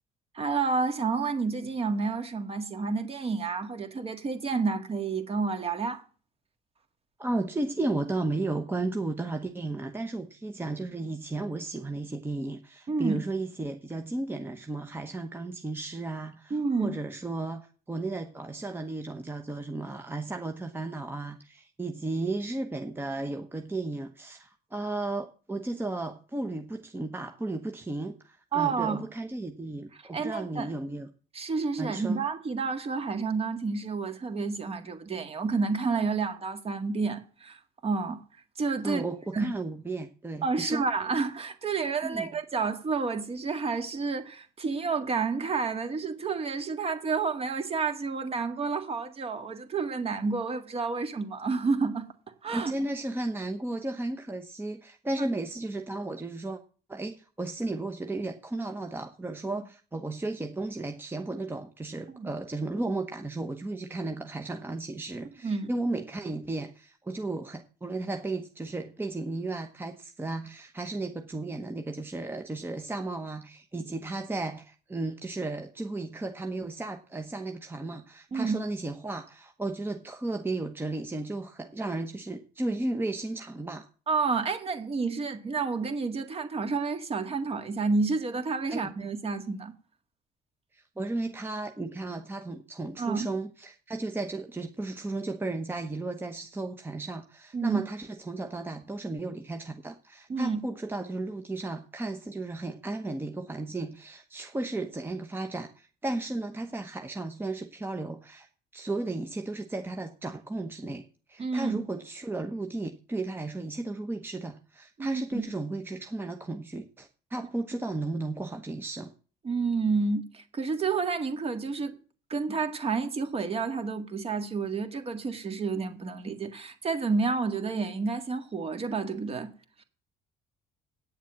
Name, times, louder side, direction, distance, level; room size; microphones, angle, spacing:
voice 1, 0.3-6.0 12.9-13.2 16.5-17.0 28.5-29.0 30.1-30.7 31.3-38.2 38.6-39.0 39.3-39.5 40.4-52.1 52.4-52.7 62.1-62.3 65.4-65.7 78.3-78.6 84.1-89.7 93.0-93.3 97.5-97.8 100.3-100.6 111.4-111.8 115.0-115.4 119.4-122.0 122.3-129.5, right 4 dB, 35° right, 1.9 m, -30 dB
voice 2, 7.2-31.1 31.8-32.2 38.8-40.8 42.0-42.3 52.5-56.6 56.9-83.9 88.7-88.8 90.7-119.1, right 2 dB, 15° right, 1.0 m, -34 dB
9.3 x 7.3 x 8.6 m
cardioid pair, 110°, 17 cm